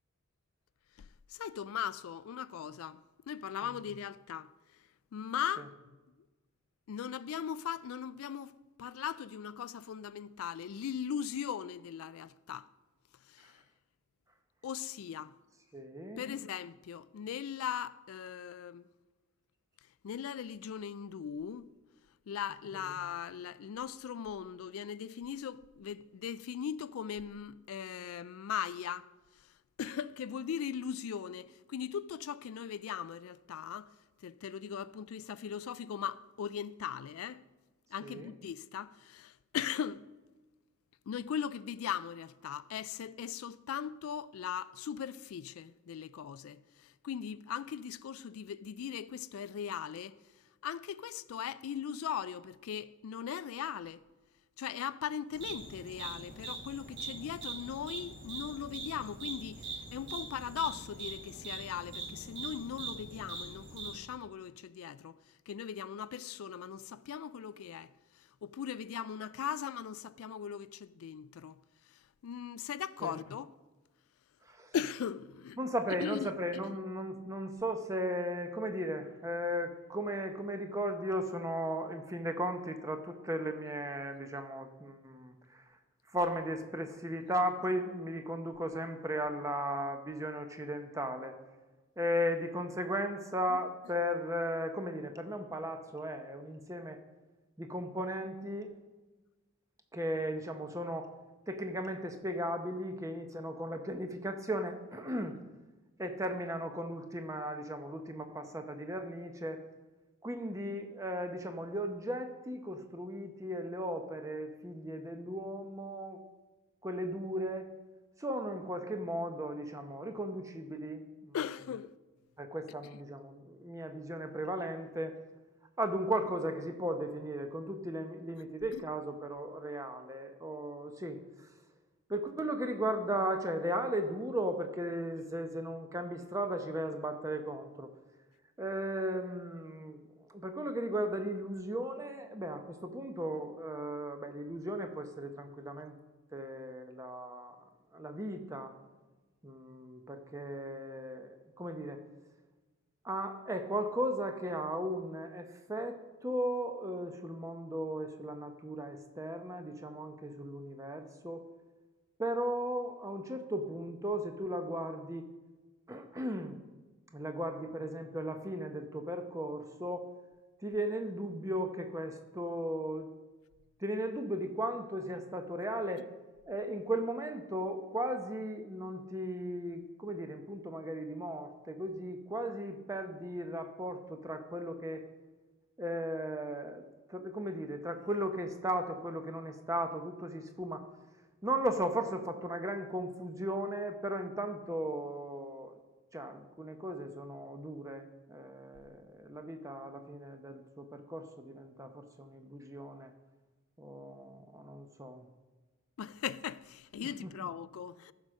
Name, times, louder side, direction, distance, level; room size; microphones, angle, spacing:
voice 1, 1.3-3.0 3.3-4.5 5.1-5.7 6.9-12.7 13.3-13.6 14.6-15.3 16.2-18.8 20.0-21.7 22.3-29.1 29.8-33.9 34.2-37.4 37.9-40.1 41.1-50.2 50.6-54.0 54.6-65.2 65.5-67.9 68.4-71.6 72.2-73.5 74.7-75.6 76.0-76.3 93.5-93.6 121.3-121.9 128.7-128.8 206.0-208.1, left 8 dB, 85° left, 0.3 m, -39 dB
voice 2, 15.7-16.2 38.0-38.3 73.0-73.1 74.5-74.7 75.6-85.6 86.1-91.4 92.0-97.0 97.6-98.7 99.9-101.1 101.5-105.4 106.0-109.6 110.2-116.2 116.8-117.7 118.2-121.4 122.4-125.2 125.8-131.2 132.1-137.9 138.6-140.0 140.3-145.9 146.3-147.6 147.9-148.8 149.4-152.0 153.0-161.5 162.2-165.3 165.9-166.6 167.1-170.1 170.6-173.1 173.8-176.1 176.5-185.0 185.8-190.9 191.4-195.8 196.1-203.1 203.8-205.2 207.2-207.5, equal, 15° right, 0.8 m, -36 dB
sound 1, 55.3-64.0, right 4 dB, 55° right, 2.6 m, -43 dB
14.0 x 5.0 x 6.3 m
head